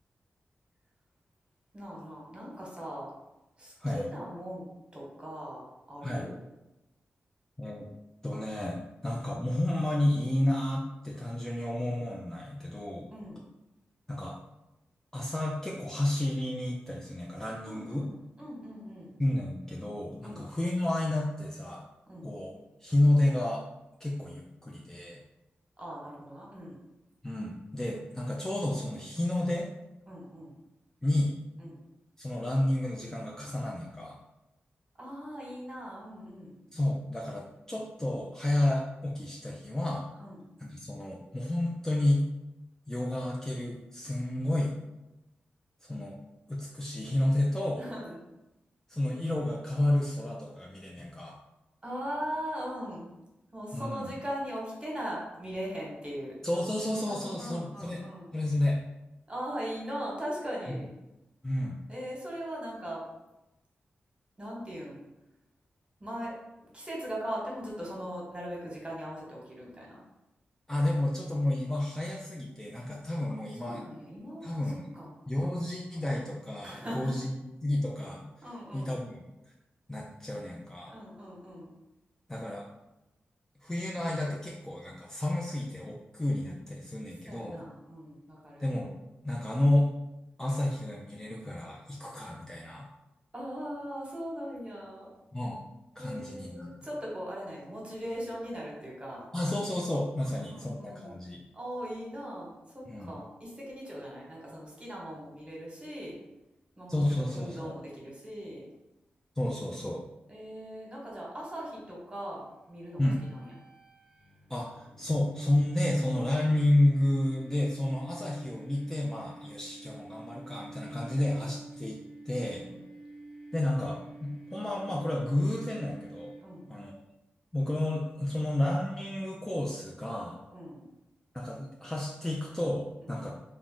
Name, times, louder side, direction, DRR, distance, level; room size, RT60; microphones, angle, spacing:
voice 1, 1.7-3.1 3.6-4.6 4.9-6.3 13.1-13.4 17.7-19.1 20.2-20.5 22.1-22.3 25.8-26.8 30.1-30.5 31.6-31.8 35.0-36.6 40.2-40.5 47.8-48.2 51.8-53.1 53.5-56.3 57.1-58.3 59.3-60.8 61.9-63.0 64.4-65.0 66.0-66.3 66.7-70.0 73.6-75.5 76.6-77.1 78.4-78.9 80.9-81.7 87.3-88.6 93.3-95.1 96.0-99.2 100.2-101.1 101.5-106.1 106.8-108.6 110.3-113.5 122.7-122.8 126.4-126.7 130.5-130.9 133.0-133.1, equal, 25° right, -4 dB, 1.2 m, -40 dB
voice 2, 7.6-7.9 8.2-13.1 14.1-14.4 15.1-18.1 19.2-21.8 22.2-22.5 22.8-23.6 24.0-25.2 27.2-29.7 31.0-31.4 32.2-34.2 36.7-40.1 40.6-42.3 42.9-44.7 45.8-46.2 46.5-47.9 48.9-51.4 53.7-54.1 56.4-58.0 58.3-58.8 61.4-61.8 70.7-73.8 74.4-74.9 75.3-77.3 77.6-78.2 78.7-79.2 79.9-80.9 82.3-82.7 83.6-87.6 88.6-88.9 89.2-89.9 90.4-92.9 95.3-95.6 96.0-96.8 99.3-101.4 102.9-103.1 106.9-107.7 109.4-110.0 113.0-113.2 114.5-122.0 122.3-122.6 123.5-126.3 126.7-126.9 127.5-130.4 131.3-133.3, left 1 dB, 10° left, -3 dB, 0.4 m, -31 dB
sound 1, 112.8-126.8, right 2 dB, 10° right, 0.8 m, -49 dB
2.4 x 2.1 x 3.7 m, 0.98 s
cardioid pair, 55°, 4 cm